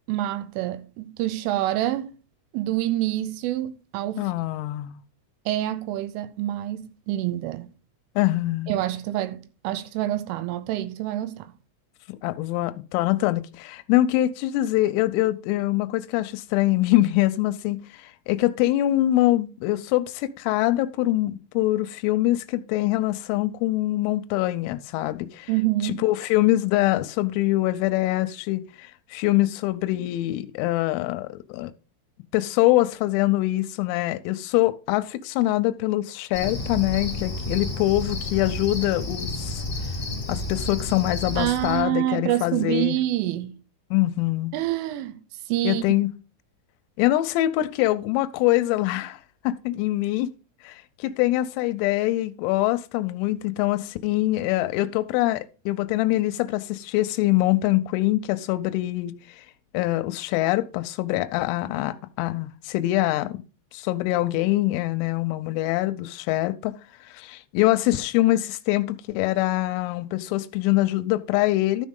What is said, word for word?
Marta, tu chora do início ao fim. Ah, É a coisa mais linda. Eu aham. acho que tu vai, acho que tu vai gostar. Anota aí que tu vai gostar. Ah, vou, tô anotando aqui. Não, queria te dizer, eu, eu, eu- uma coisa que eu acho estranha em mim mesma, assim, é que eu tenho uma. Eu sou obcecada por, um- por filmes que têm relação com montanha, sabe? Uhum. Tipo, filmes da, sobre o Everest, filmes sobre ah, pessoas fazendo isso, né? Eu sou aficionada pelos Sherpa, né? Que é aquele povo que ajuda os, as pessoas que são mais abastadas e Ah, querem para fazer. subir. Uhum. Eu Sim, tenho, eu não sei por quê, alguma coisa lá em mim que tem essa ideia e gosta muito. Então, assim, é, eu tô para, eu botei na minha lista para assistir esse Mountain Queen, que é sobre eh, os Sherpas, sobre a, a- a- a- seria sobre alguém, eh, né, uma mulher dos Sherpa. E eu assisti um esses tempos que era um, pessoas pedindo ajuda para ele.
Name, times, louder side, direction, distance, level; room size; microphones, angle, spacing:
voice 1, 0.1-2.2 2.5-4.2 5.5-7.7 8.7-11.5 25.5-26.0 41.4-43.6 44.5-45.2 45.5-45.8, right 14 dB, 80° right, 3.1 m, -27 dB
voice 2, 4.2-5.0 8.2-8.7 12.1-25.5 25.8-31.7 32.3-39.6 40.3-43.0 43.9-44.5 45.6-46.1 47.0-50.3 50.6-59.5 59.7-63.4 63.7-71.9, left 16 dB, 90° left, 3.3 m, -24 dB
Cricket, 36.3-41.8, left 2 dB, 20° left, 1.4 m, -31 dB
12.5 x 6.2 x 3.7 m
omnidirectional pair, 5.9 m